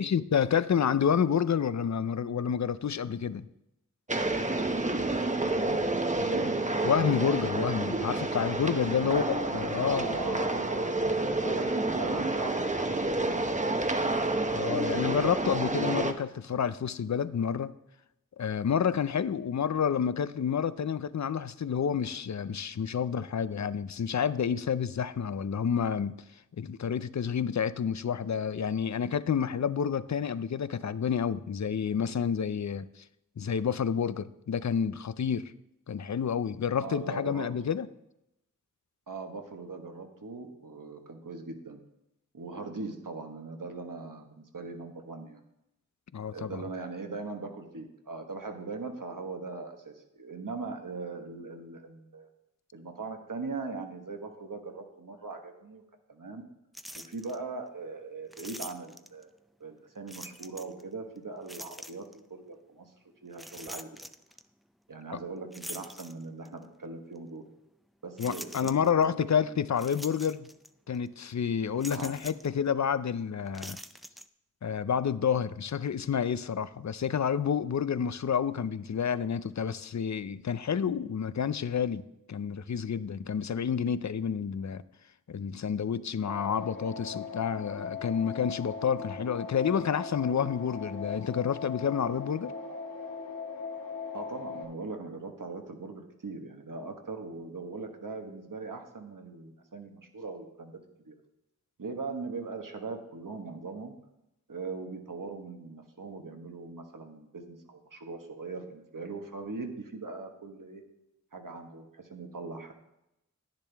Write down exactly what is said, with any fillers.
ماشي، انت اكلت من عند وهمي برجر ولا ما مر- ولا ما جربتوش قبل كده؟ وهمي برجر، وهمي عارف بتاع البرجر ده اللي هو. اه. اه يعني انا جربته قبل كده مره، اكلت الفرع اللي في وسط البلد مره. آه مره كان حلو، ومره لما اكلت المره التانيه ما اكلت من عنده حسيت اللي هو مش مش مش افضل حاجه يعني. بس مش عارف ده ايه، بسبب الزحمه ولا هم طريقه التشغيل بتاعتهم مش واحده يعني. انا اكلت من محلات برجر تاني قبل كده كانت عجباني قوي، زي مثلا زي زي بافالو برجر ده كان خطير، كان حلو قوي. جربت اه انت حاجه من طبعا. قبل كده؟ اه بافلو ده جربته، آه، كان كويس جدا. وهارديز طبعا، انا ده اللي انا بالنسبه لي نمبر واحد يعني. اه ده اللي طبعا. انا يعني ايه دايما باكل فيه، اه ده بحبه دايما، فهو ده اساسي. انما آه، ال- ال- ال- المطاعم التانية يعني زي بافلو ده جربته مره عجبني وكان تمام. وفي بقى آه، آه، بعيد عن ال- الاسامي المشهوره وكده، في بقى العربيات البرجر في مصر فيها شغل عالي جدا. يعني عايز اقول لك يمكن احسن من اللي احنا بنتكلم فيهم دول. بس وانا مره ال رحت اكلت في عربيه برجر، كانت في اقول لك انا اه حته كده بعد ال آه، بعد الظاهر، مش فاكر اسمها ايه الصراحه، بس هي كانت عربيه بو- برجر مشهوره قوي، كان بينزل لها اعلانات وبتاع. بس كان حلو وما كانش غالي، كان رخيص جدا، كان ب سبعين جنيه تقريبا ال- الساندوتش مع بطاطس وبتاع. كان ما كانش بطال، كان حلو أوي. تقريبا كان احسن من وهمي برجر ده. انت جربت قبل كده من عربيه برجر؟ اه طبعا، انا بقول لك انا جربت عربيات البرجر كتير يعني، ده اكتر. وده بقول لك ده بالنسبه لي احسن من الاسامي المشهوره والبراندات الكبيره. ليه بقى؟ ان بيبقى شباب كلهم معظمهم، آه، وبيطوروا من نفسهم وبيعملوا مثلا بيزنس او مشروع صغير بالنسبه له، فبيدي فيه بقى كل ايه حاجه عنده بحيث انه يطلع حاجه.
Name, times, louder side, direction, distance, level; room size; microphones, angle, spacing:
voice 1, 0.0-3.5 6.8-10.1 14.5-17.7 18.4-26.2 26.6-33.0 33.4-35.5 35.9-37.9 46.1-46.6 68.2-70.5 70.9-73.8 74.6-82.0 82.3-84.8 85.3-92.5, left 7 dB, 60° left, 0.5 m, -29 dB
sound 1, 4.1-16.1, right 2 dB, 25° right, 0.8 m, -29 dB
voice 2, 5.7-6.6 9.0-11.0 11.4-13.7 36.8-37.5 39.1-41.8 42.3-45.4 46.3-52.3 52.7-55.8 56.1-56.4 56.9-59.3 59.6-62.9 63.2-64.0 64.9-67.4 68.0-69.6 71.9-72.1 94.1-100.8 101.0-101.1 101.8-103.9 104.5-110.8 111.3-112.7, right 3 dB, 80° right, 1.3 m, -40 dB
sound 2, 56.7-57.4 58.3-59.2 60.1-60.8 61.5-62.2 63.3-64.4 65.5-66.6 67.1-67.2 68.2-69.1 69.8-70.7 70.9-71.1 71.8-72.5 73.5-74.3, equal, ahead, 0.5 m, -44 dB
sound 3, 86.3-94.6, left 5 dB, 85° left, 2.2 m, -40 dB
10.5 x 10.0 x 3.4 m
wide cardioid pair, 40°, 32 cm